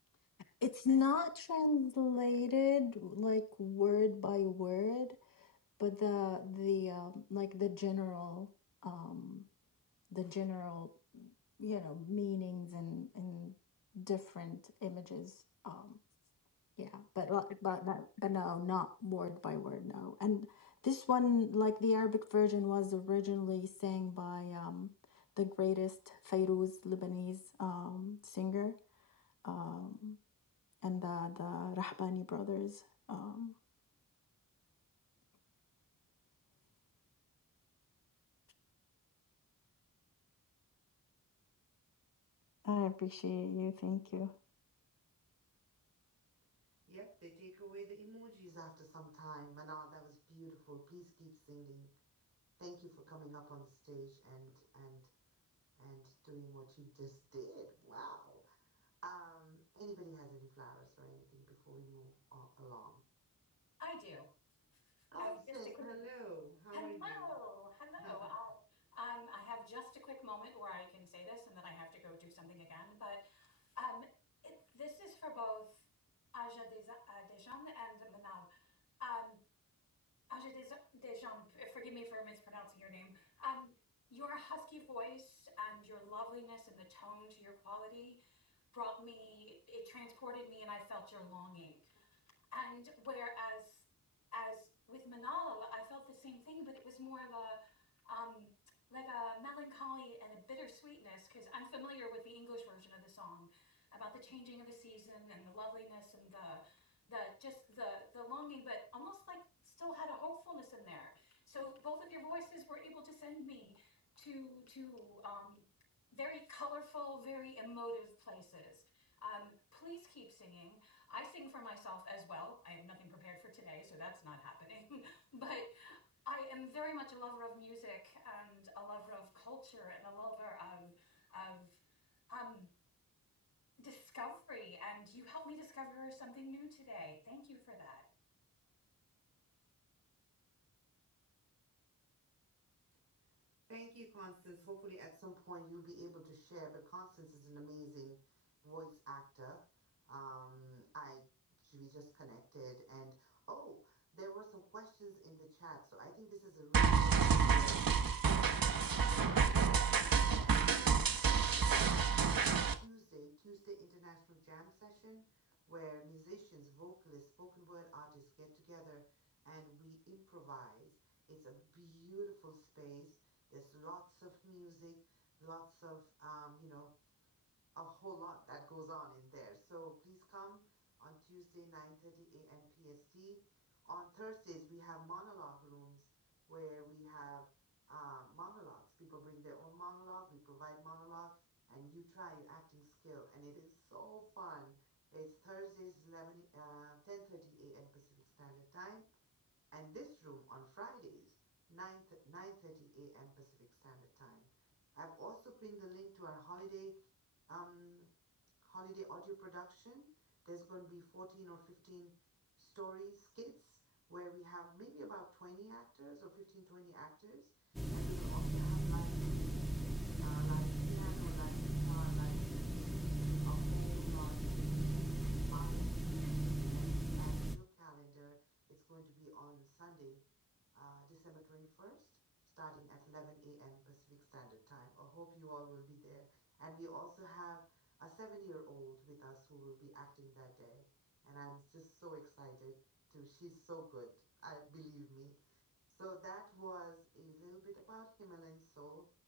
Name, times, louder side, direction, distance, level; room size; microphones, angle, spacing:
voice 1, 0.9-5.2 5.8-8.5 8.8-9.4 10.1-10.9 11.1-11.3 11.6-13.5 13.9-15.3 15.6-15.9 16.8-24.9 25.4-28.8 29.4-30.2 30.8-32.8 33.1-33.5 42.6-44.3, left 6 dB, 70° left, 1.0 m, -36 dB
voice 2, 46.9-51.9 52.6-55.0 55.8-63.0 65.1-67.3 68.0-68.3 143.7-148.2 148.6-149.6 150.1-151.3 151.6-161.3 161.6-165.3 165.7-169.0 169.4-170.9 171.3-173.1 173.5-176.9 177.7-180.7 181.0-183.4 183.8-186.1 186.5-187.5 187.9-191.3 191.7-194.8 195.1-199.1 199.7-201.3 201.7-204.5 204.9-207.0 207.5-208.1 208.6-210.1 210.5-212.1 212.6-213.8 214.1-219.6 220.2-223.0 223.4-225.1 225.5-228.4 228.7-230.2 230.7-232.1 232.6-236.3 236.6-240.8 241.2-242.8 243.1-244.1 244.4-245.3 246.0-249.1, right 2 dB, 45° right, 5.4 m, -53 dB
voice 3, 63.8-64.3 65.2-65.4 65.8-66.0 66.7-68.5 68.9-74.1 74.4-75.8 76.3-78.7 79.0-79.4 80.3-83.7 84.1-92.1 92.5-93.8 94.3-98.5 98.9-109.4 109.6-115.6 116.1-126.0 126.2-131.8 132.3-132.7 133.8-138.0, left 2 dB, 50° left, 5.0 m, -48 dB
sound 1, 156.7-162.7, right 6 dB, 85° right, 1.6 m, -30 dB
sound 2, 217.7-227.6, right 1 dB, ahead, 1.7 m, -38 dB
24.0 x 11.0 x 2.4 m
wide cardioid pair, 130°, 34 cm